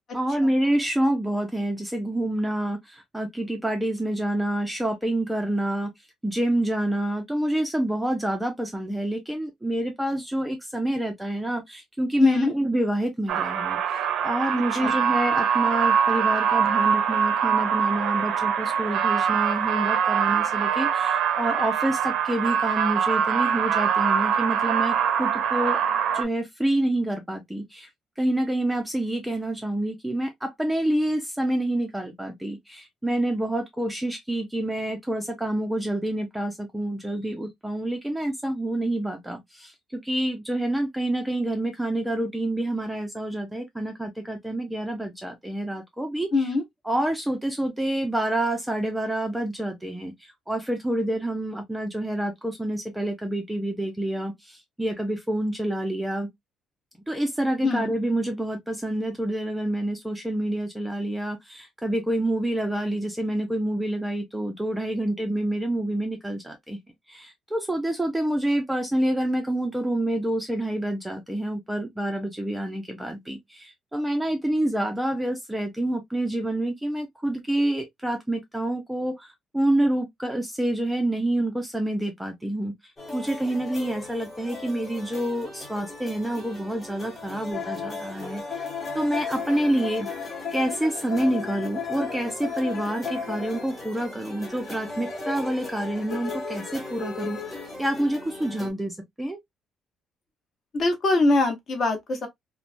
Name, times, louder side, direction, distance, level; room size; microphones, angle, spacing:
voice 1, 0.1-5.9 6.2-13.8 14.2-25.8 26.1-27.9 28.2-46.3 46.9-56.3 57.1-66.8 67.1-88.7 88.9-90.1 90.5-99.4, right 1 dB, 5° right, 0.4 m, -27 dB
voice 2, 12.2-12.5 14.8-14.9 46.3-46.6 57.6-57.9 100.7-102.3, left 3 dB, 40° left, 0.8 m, -23 dB
sound 1, 13.3-26.2, right 7 dB, 70° right, 0.5 m, -23 dB
sound 2, 83.0-98.7, left 1 dB, 20° left, 1.1 m, -39 dB
sound 3, 87.5-93.8 94.4-97.9, left 7 dB, 70° left, 1.1 m, -36 dB
3.1 x 2.1 x 2.4 m
cardioid pair, 170°, 0 cm